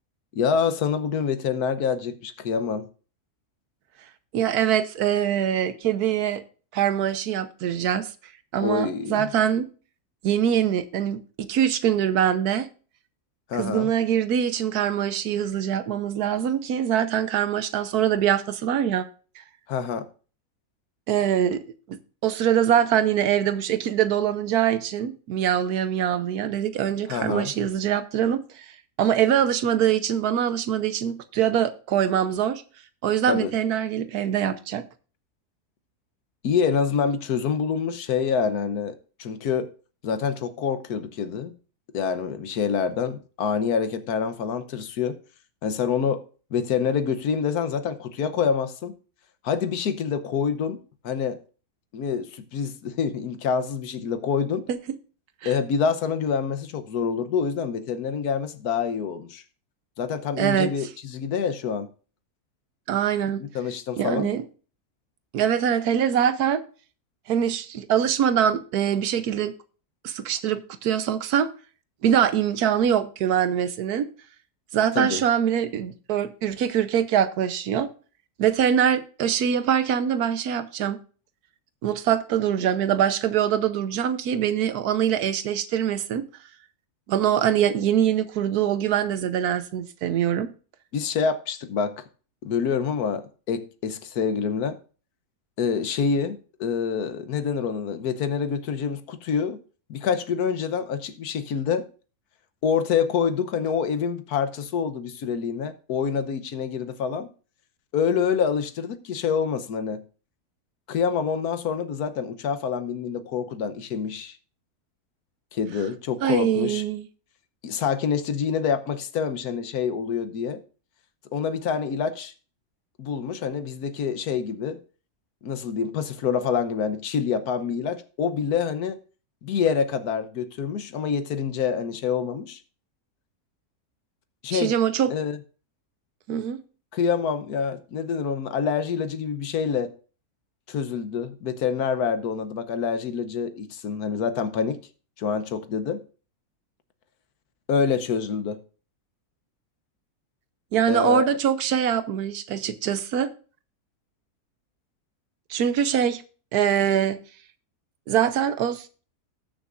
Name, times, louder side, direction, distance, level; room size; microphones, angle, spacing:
voice 1, 0.3-2.9 8.6-9.3 13.5-13.9 19.7-20.1 27.1-27.5 33.3-33.5 36.4-38.9 39.2-39.7 40.0-41.6 41.9-45.2 45.6-46.2 46.5-48.9 49.4-51.4 51.9-54.6 55.4-59.4 60.0-61.9 63.4-64.3 74.9-75.2 90.9-92.0 92.4-94.8 95.6-99.6 99.9-101.9 102.6-107.3 107.9-110.0 110.9-114.4 115.5-116.8 117.6-120.6 121.3-122.3 123.0-124.8 125.4-129.0 129.4-132.6 134.4-134.7 135.1-135.4 136.9-139.9 140.7-144.8 145.2-146.0 147.7-148.6 150.9-151.3, left 6 dB, 80° left, 1.4 m, -26 dB
voice 2, 4.3-6.4 6.7-8.1 8.5-9.7 10.2-12.7 13.5-19.1 21.1-21.6 21.9-28.6 29.0-32.6 33.0-34.9 54.7-54.8 55.4-55.5 60.4-60.7 62.9-63.4 64.0-64.4 65.3-66.6 67.3-69.5 70.0-71.5 72.0-74.1 74.7-77.9 78.4-81.0 81.8-86.3 87.1-90.5 116.2-117.1 134.5-135.1 136.3-136.6 150.7-153.3 155.5-156.2 156.5-157.2 158.1-158.9, right 9 dB, 90° right, 1.3 m, -23 dB
19.0 x 6.4 x 2.5 m
omnidirectional pair, 1.6 m